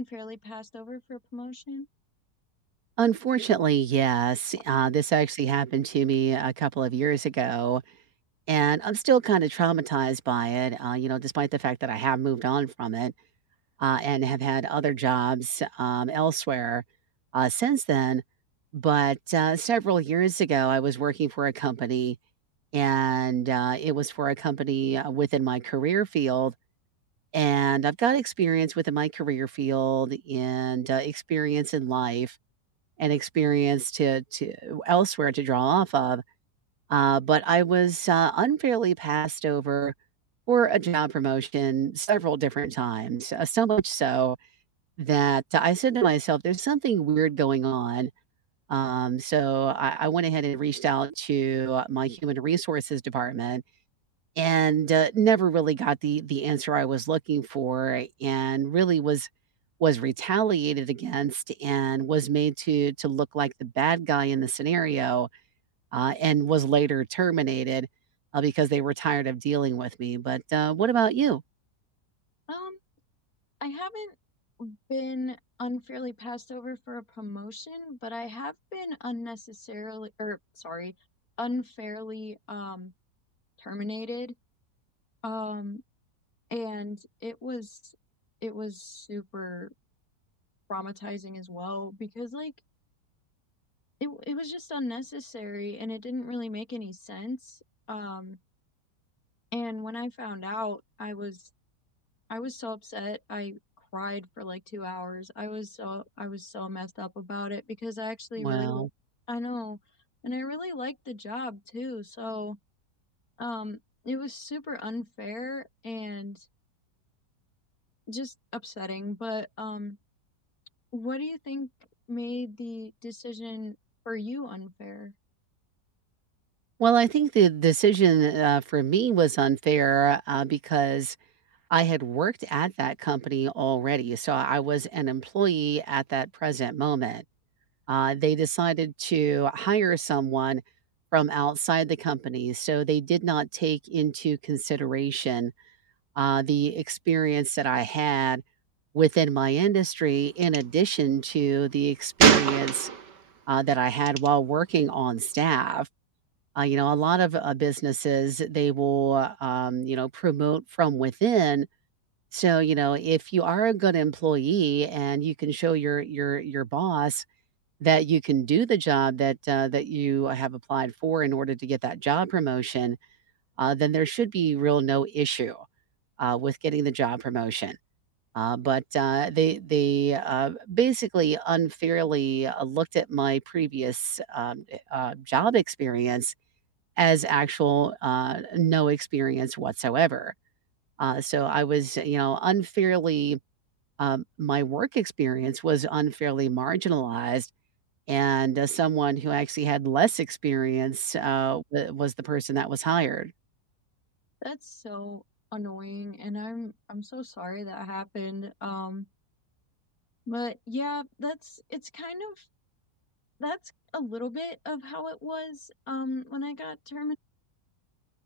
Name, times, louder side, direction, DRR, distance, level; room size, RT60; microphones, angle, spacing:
voice 1, 0.0-1.9 72.5-72.8 73.6-74.1 74.6-80.9 81.4-82.9 83.6-84.3 85.2-85.8 86.5-87.8 88.4-89.7 90.7-92.5 94.0-97.6 97.9-98.4 99.5-101.4 102.3-103.6 103.9-108.9 109.3-109.8 110.2-112.6 113.4-113.8 114.0-116.5 118.1-120.0 120.9-121.7 122.1-123.8 124.1-125.1 204.4-205.2 205.5-209.1 210.3-212.5 213.4-213.6 213.9-217.2, left 2 dB, 55° left, 6.3 m, -36 dB
voice 2, 3.0-7.8 8.5-13.1 13.8-16.8 17.3-18.2 18.7-22.2 22.7-26.5 27.3-32.3 33.0-36.2 36.9-39.9 40.5-44.4 45.0-48.1 48.7-53.6 54.4-59.3 59.8-65.3 65.9-67.9 68.3-71.4 108.4-108.9 126.8-131.1 131.7-137.2 137.9-140.6 141.1-145.5 146.2-148.4 148.9-152.9 153.5-155.9 156.6-161.7 162.3-167.2 167.8-173.0 173.6-175.7 176.2-177.8 178.3-186.3 187.0-190.3 191.0-193.4 194.0-197.5 198.1-203.3, right 8 dB, 60° right, 1.4 m, -25 dB
Gunshot gunfire, 150.4-150.6 152.2-153.2 154.1-154.3, right 7 dB, 75° right, 2.5 m, -21 dB
open air
omnidirectional pair, 1.9 m